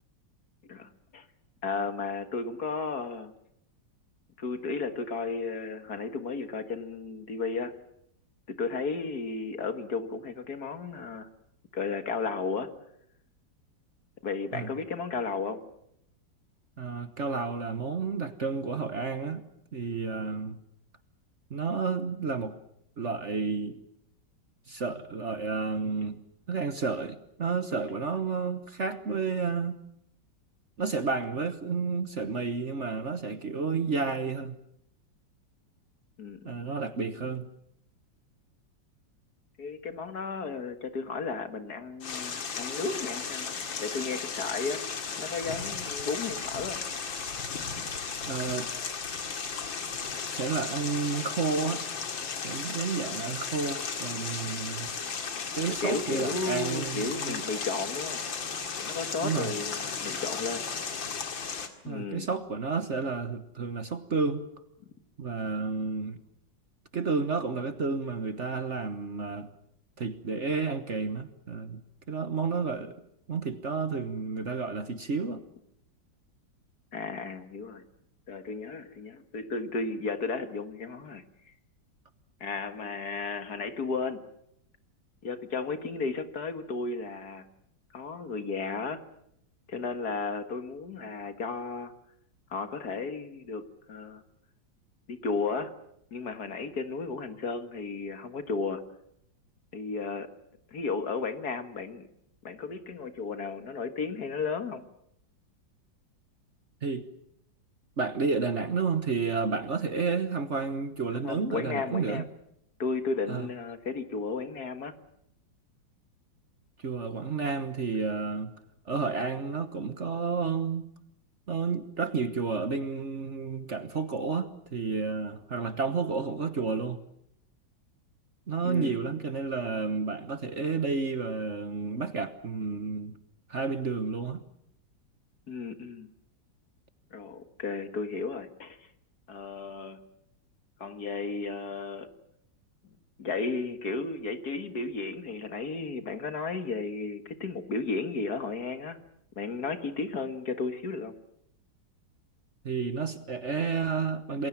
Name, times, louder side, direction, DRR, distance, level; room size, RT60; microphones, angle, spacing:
voice 1, 0.7-1.3 1.6-3.3 4.4-7.8 8.5-11.3 11.7-12.7 14.2-15.6 36.2-36.6 39.6-43.5 43.8-44.9 45.2-46.8 55.7-58.2 58.8-60.7 61.8-62.3 76.9-77.8 78.3-81.2 82.4-84.2 85.2-87.5 87.9-89.0 89.7-91.9 92.5-93.6 93.9-94.2 95.1-95.7 96.1-98.8 99.7-100.3 100.7-102.1 102.4-104.8 111.2-112.2 112.8-114.9 128.6-129.0 135.5-136.1 137.1-138.8 139.3-140.0 140.8-142.1 143.2-149.0 149.4-151.1, left 4 dB, 55° left, 10 dB, 2.1 m, -34 dB
voice 2, 16.8-19.4 19.7-20.6 21.5-22.6 23.0-23.8 24.7-26.2 26.5-29.8 30.8-34.6 36.4-37.5 48.3-48.7 50.3-51.8 52.4-55.0 55.5-57.4 59.2-59.5 61.9-64.5 65.2-66.2 66.9-69.5 70.0-71.8 72.1-72.9 73.3-75.4 106.8-107.1 108.0-112.2 113.3-113.5 116.8-118.5 118.8-120.9 121.5-127.0 128.5-133.2 133.5-134.4 152.6-154.5, right 4 dB, 40° right, 11 dB, 1.4 m, -31 dB
sound 1, 42.0-61.7, left 5 dB, 85° left, 3.0 m, -35 dB
28.0 x 21.5 x 7.4 m, 0.74 s
omnidirectional pair, 2.0 m